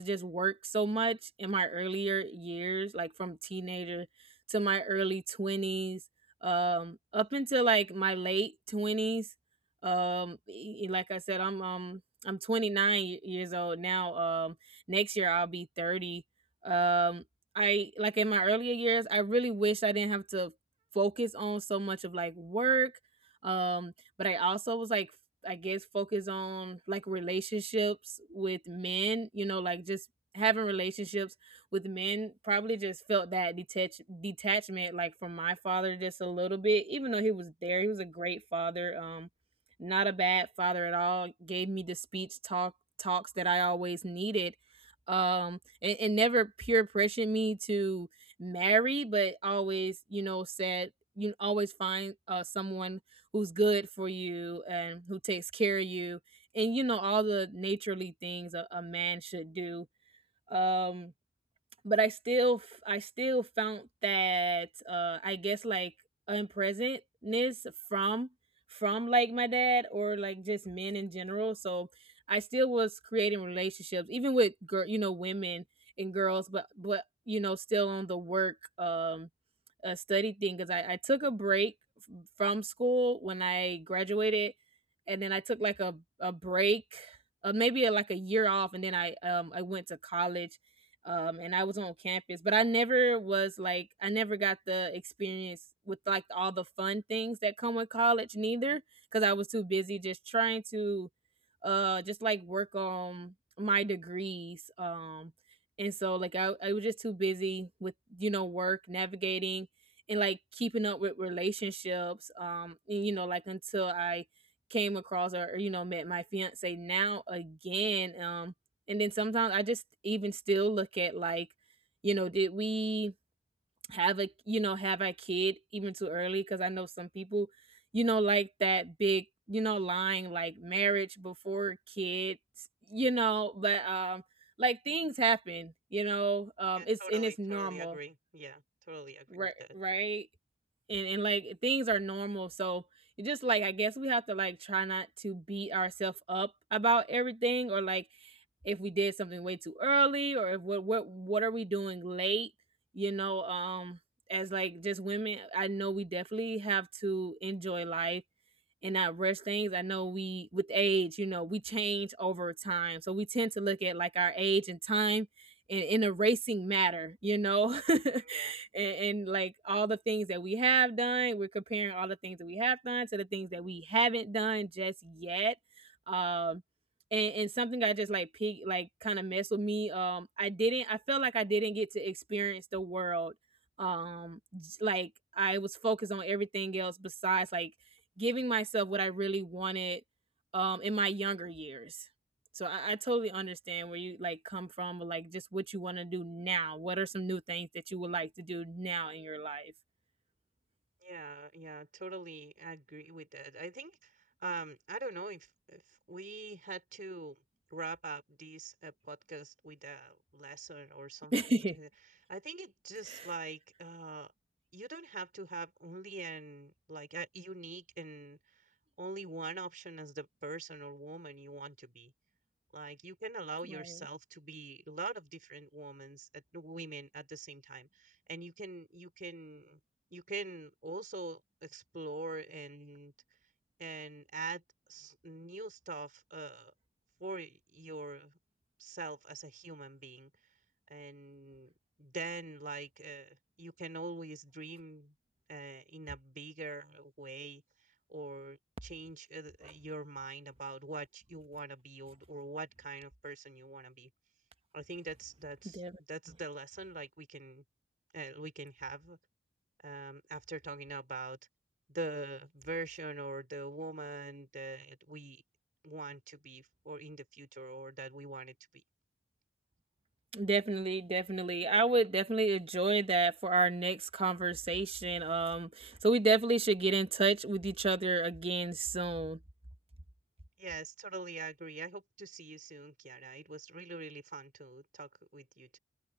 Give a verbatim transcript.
just worked so much in my earlier years, like from teenager to my early twenties, um, up into like my late twenties. Um, e- like I said, I'm um I'm twenty-nine y- years old now. Um, next year I'll be thirty. Um, I like in my earlier years, I really wish I didn't have to focus on so much of like work. Um, but I also was like I guess focus on like relationships with men, you know, like just having relationships with men. Probably just felt that detach detachment like from my father just a little bit, even though he was there. He was a great father. Um not a bad father at all. Gave me the speech talk talks that I always needed. Um and, and never peer pressured me to marry, but always, you know, said you always find uh someone who's good for you and who takes care of you, and you know all the naturally things a, a man should do. um but I still f- I still found that uh I guess like unpleasantness from from like my dad or like just men in general. So I still was creating relationships even with girl, you know, women and girls, but but you know still on the work um uh, study thing because I, I took a break f- from school when I graduated, and then I took like a, a break, uh, maybe a, like a year off, and then I um I went to college, um, and I was on campus, but I never was like I never got the experience with like all the fun things that come with college neither, because I was too busy just trying to uh just like work on my degrees. Um and so like I, I was just too busy with, you know, work, navigating and like keeping up with relationships. Um and, you know, like until I came across or, or you know met my fiance now again. Um and then sometimes I just even still look at like, you know, did we have a you know have a kid even too early? Because I know some people, you know, like that big, you know, line like marriage before kids, you know. But um like things happen, you know. Um Yeah, it's and totally, it's totally normal. agree. Yeah, totally agree Right, with that. right. And and like things are normal. So it just like I guess we have to like try not to beat ourselves up about everything, or like if we did something way too early, or if what what what are we doing late, you know. Um as like just women, I know we definitely have to enjoy life and not rush things. I know we with age, you know, we change over time. So we tend to look at like our age and time in, in a racing matter, you know. Yeah. and, and like all the things that we have done, we're comparing all the things that we have done to the things that we haven't done just yet. Um and, and something I just like pig like kind of mess with me. Um I didn't I felt like I didn't get to experience the world. Um j- like I was focused on everything else besides like giving myself what I really wanted um in my younger years. So I, I totally understand where you like come from, but like just what you want to do now. What are some new things that you would like to do now in your life? Yeah, yeah, totally agree with that. I think um I don't know if if we had to wrap up this uh, podcast with a lesson or something. uh, I think it's just like uh you don't have to have only an like a unique and only one option as the person or woman you want to be. Like you can allow Right. yourself to be a lot of different women's at women at the same time, and you can you can you can also explore and and add s- new stuff uh, for yourself as a human being. And then like uh, you can always dream uh, in a bigger way, or change uh, th- your mind about what you want to be, or, or what kind of person you want to be. I think that's that's that's Definitely. the lesson like we can uh, we can have um, after talking about the version or the woman that we want to be or in the future or that we want it to be. Definitely, definitely. I would definitely enjoy that for our next conversation. Um, so we definitely should get in touch with each other again soon. Yes, totally agree. I hope to see you soon, Kiara. It was really, really fun to talk with you.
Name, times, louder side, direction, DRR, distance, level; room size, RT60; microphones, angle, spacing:
voice 1, 0.0-4.1 4.5-6.0 6.4-9.3 9.8-14.6 14.9-16.2 16.6-17.2 17.5-20.5 20.9-22.9 23.4-23.9 24.2-25.1 25.4-28.0 28.3-30.0 30.3-39.3 39.8-42.7 43.0-44.5 45.1-48.1 48.4-50.9 51.2-53.0 53.3-56.2 56.5-59.9 60.5-61.1 61.8-65.9 66.3-68.3 68.7-71.9 72.3-75.6 76.0-79.3 79.8-81.7 82.1-84.5 85.1-87.2 87.4-90.5 91.0-95.6 95.9-98.8 99.1-101.1 101.6-105.3 105.8-109.7 110.1-114.2 114.7-118.5 118.9-121.5 122.0-123.1 123.9-127.5 127.9-132.4 132.9-134.2 134.6-138.0 139.3-140.3 140.9-142.8 143.2-148.0 148.6-152.5 152.9-154.0 154.3-158.2 158.8-175.5 176.1-176.6 177.1-183.3 183.8-187.7 188.2-190.0 190.5-192.0 192.6-199.7 211.3-211.8 213.1-213.3 255.7-255.9 270.3-279.4, right 3 dB, 35° right, 1.1 m, -31 dB
voice 2, 136.8-138.6 138.9-139.7 168.3-168.5 201.0-207.4 207.7-211.9 212.3-214.3 214.7-218.4 219.0-222.1 222.7-229.8 230.1-233.1 233.8-234.6 234.9-236.7 237.2-238.3 238.8-240.3 240.9-241.7 242.0-245.1 245.5-247.6 248.1-254.1 254.7-255.8 256.1-257.6 258.1-259.2 259.8-261.4 261.9-265.4 265.8-268.8 280.6-285.8, right 3 dB, 50° right, 5.3 m, -44 dB
open air
head